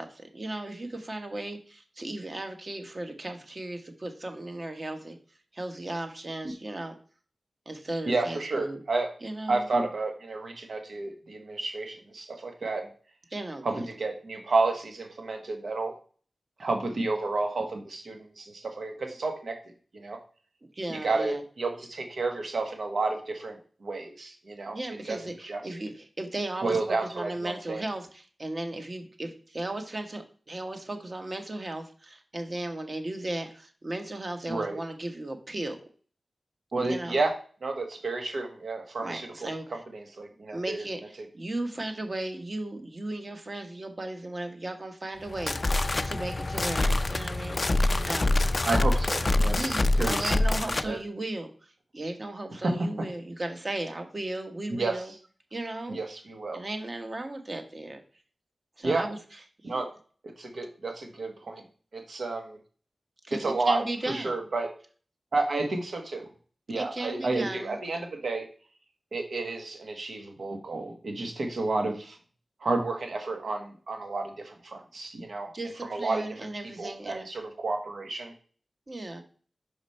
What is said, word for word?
I said, "You know, if you could find a way to even advocate for the cafeterias to put something in there healthy healthy options, you know, instead of the Yeah, for fast sure. food, I you know?" I've thought about, you know, reaching out to the administration and stuff like that, and They're no hoping good. to get new policies implemented that'll help with the overall health of the students and stuff like that, 'cause it's all connected, you know? You Yeah, gotta yeah. be able to take care of yourself in a lot of different ways, you know? Yeah, It because I doesn't if just you if they always boil down focus to, on like, their one mental thing. health, and then if you if they always tend to they always focus on mental health, and then when they do that, mental health, they always Right. wanna give you a pill. Well, You y know? yeah. No, that's very true. Yeah, Right, pharmaceutical so companies, like, you know, make they're it meant to you find a way, you you and your friends and your buddies and whatever, y'all gonna find a way to make it to where, you know what I mean? Um I hope so, yes, No, 'cause, ain't no hope so uh you will. Ain't no hope so you will. You gotta say, "I will, we will," Yes. you know? Yes, we will. And ain't nothing wrong with that there. So I Yeah. was y No, it's a good that's a good point. It's, um, it's 'Cause a it can lot be for done. sure, but I I think so too. It Yeah, can I be I do. At done. the end of the day, it it is an achievable goal. It just takes a lot of hard work and effort on on a lot of different fronts, you know, and from a lot of Discipline and different people, everything, and that if sort of cooperation. Yeah.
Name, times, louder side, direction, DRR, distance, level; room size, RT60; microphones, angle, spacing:
voice 1, 0.0-5.2 5.5-7.0 7.7-8.8 9.2-9.7 13.3-13.9 20.7-21.4 24.7-35.8 36.9-37.2 39.0-39.6 40.5-48.6 49.4-55.1 55.5-56.0 56.5-58.0 58.8-59.2 59.6-59.8 63.3-64.4 66.7-67.8 75.5-77.3 78.9-79.2, right 2 dB, 45° right, 6 dB, 1.2 m, -36 dB
voice 2, 8.1-9.1 9.5-12.9 13.6-15.9 16.6-19.6 19.9-20.2 20.9-24.8 25.1-25.2 25.4-25.6 26.6-27.8 34.5-34.8 36.7-37.3 37.6-39.5 39.9-40.9 48.6-50.4 50.9-51.0 52.6-52.7 54.7-55.0 55.9-56.6 58.8-59.0 59.6-59.9 60.2-61.6 61.9-62.6 63.3-64.7 65.3-66.3 66.7-68.5 69.1-72.2 72.6-75.5 75.8-76.2 76.8-78.3, right 3 dB, 80° right, 3 dB, 1.3 m, -31 dB
sound 1, 45.2-50.9, left 2 dB, 45° left, 0.3 m, -25 dB
5.2 x 5.0 x 4.3 m, 0.41 s
cardioid pair, 50°, 0 cm